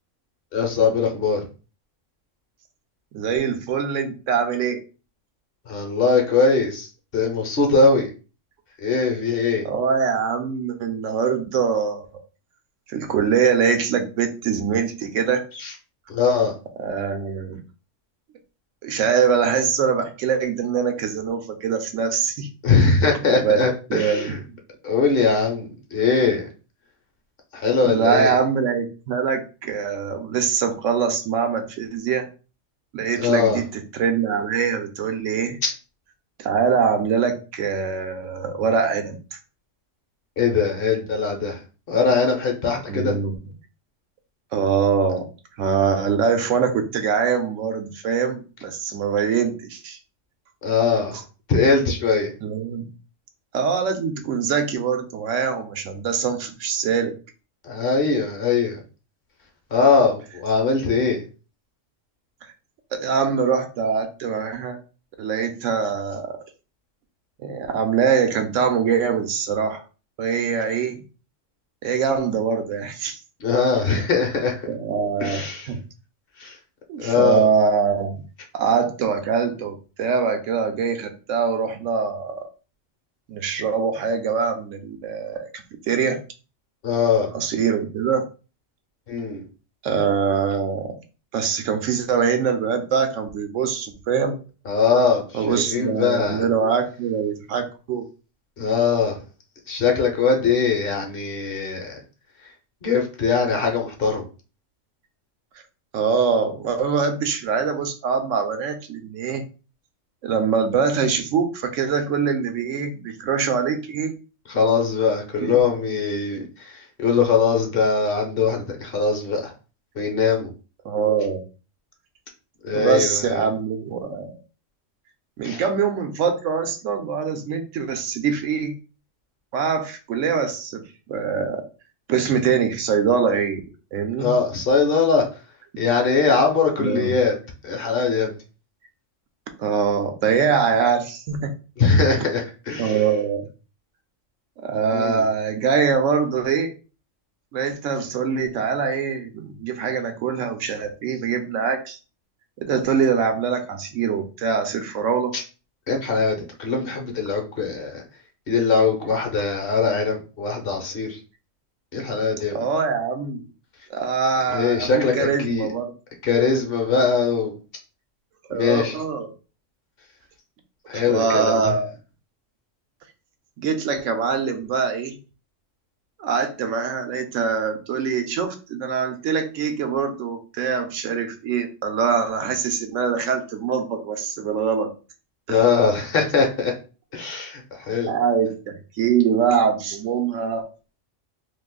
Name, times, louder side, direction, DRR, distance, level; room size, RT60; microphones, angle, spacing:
voice 1, 0.5-1.4 5.7-6.9 7.1-8.1 8.8-9.7 15.5-15.7 16.1-16.5 22.6-24.4 24.8-26.5 27.5-28.4 33.2-33.6 35.6-35.7 40.4-43.2 50.6-51.2 51.5-52.3 57.6-58.8 59.7-61.2 73.4-74.7 75.2-75.7 76.4-76.6 77.0-77.5 86.8-87.3 89.1-89.5 94.6-96.5 98.6-99.2 99.7-102.0 102.4-102.5 102.8-104.2 114.5-119.5 119.9-120.5 122.6-123.5 125.4-125.6 134.2-135.3 135.8-137.4 137.6-138.4 141.8-143.0 144.9-145.2 155.3-155.4 155.9-158.0 158.5-161.2 161.9-162.6 164.5-165.7 166.2-167.6 168.5-169.0 170.9-171.8 185.5-186.7 187.1-188.1, left 5 dB, 55° left, 2 dB, 0.9 m, -21 dB
voice 2, 3.1-4.8 9.6-12.1 12.9-15.4 16.8-17.6 18.8-22.5 23.4-23.6 23.9-24.6 27.8-32.3 32.9-33.6 33.9-35.6 36.4-39.2 42.9-43.3 44.5-45.3 45.6-50.0 52.4-52.9 53.5-57.2 62.9-64.8 65.2-66.4 67.4-69.8 70.2-71.0 71.8-73.2 74.7-75.8 76.9-78.2 78.5-82.5 83.3-85.5 85.9-86.2 87.3-88.3 89.8-90.9 91.3-94.4 95.3-98.0 105.9-109.4 110.2-114.1 115.4-115.6 120.8-121.5 122.7-124.4 125.4-128.8 129.5-130.8 131.1-131.6 132.1-133.6 133.9-134.4 136.8-137.1 139.6-141.5 142.8-143.5 144.6-146.7 147.5-152.0 152.6-155.3 162.5-163.4 163.9-165.9 168.5-169.3 170.9-171.9 173.6-175.2 176.2-184.9 185.5-185.6 188.1-190.7, right 6 dB, 80° right, 6 dB, 1.0 m, -23 dB
2.6 x 2.4 x 3.6 m, 0.34 s
omnidirectional pair, 1.3 m